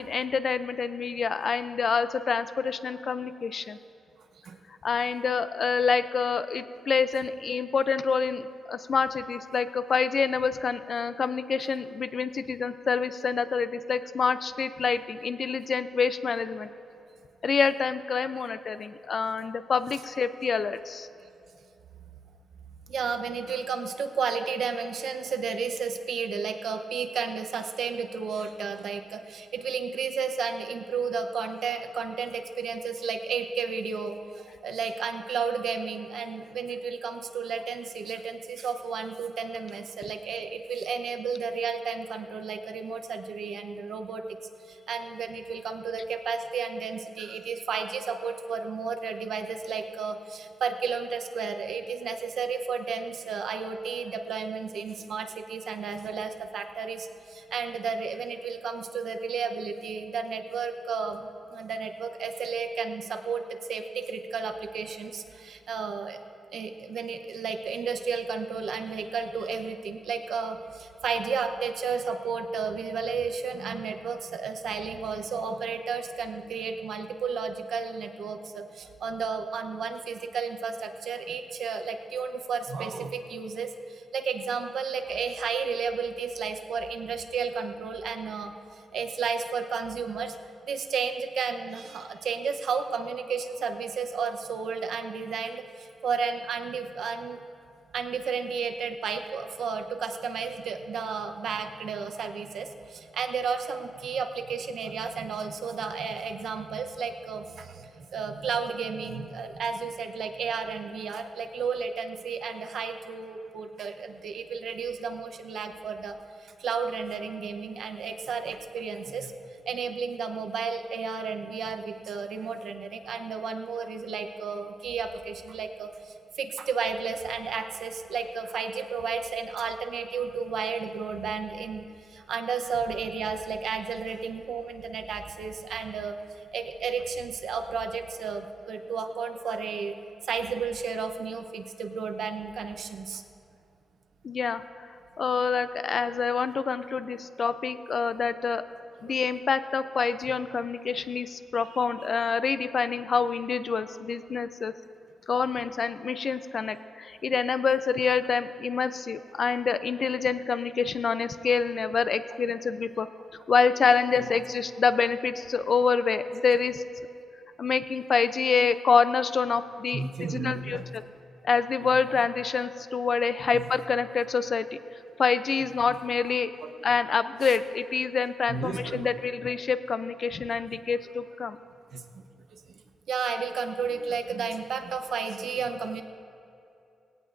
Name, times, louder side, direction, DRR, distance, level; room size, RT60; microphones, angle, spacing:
voice 1, 0.0-3.8 4.8-16.7 17.4-21.1 144.2-144.6 145.2-148.6 149.0-154.7 155.3-163.1 163.5-166.8 167.6-170.0 170.3-171.0 171.4-174.7 175.2-176.5 176.8-181.6, left 5 dB, 45° left, 13 dB, 0.4 m, -27 dB
voice 2, 22.9-44.2 44.7-66.2 66.5-88.5 88.9-90.3 90.6-97.4 97.9-119.4 119.7-136.2 136.5-140.0 140.3-143.2 149.0-149.2 151.7-151.8 164.1-164.3 169.9-170.8 171.8-172.0 173.5-173.7 175.9-176.0 176.6-176.7 177.4-177.6 178.5-179.1 181.9-182.0 183.1-186.0, right 5 dB, 70° right, 6 dB, 0.8 m, -32 dB
18.5 x 17.5 x 2.6 m, 2.6 s
wide cardioid pair, 165°, 0 cm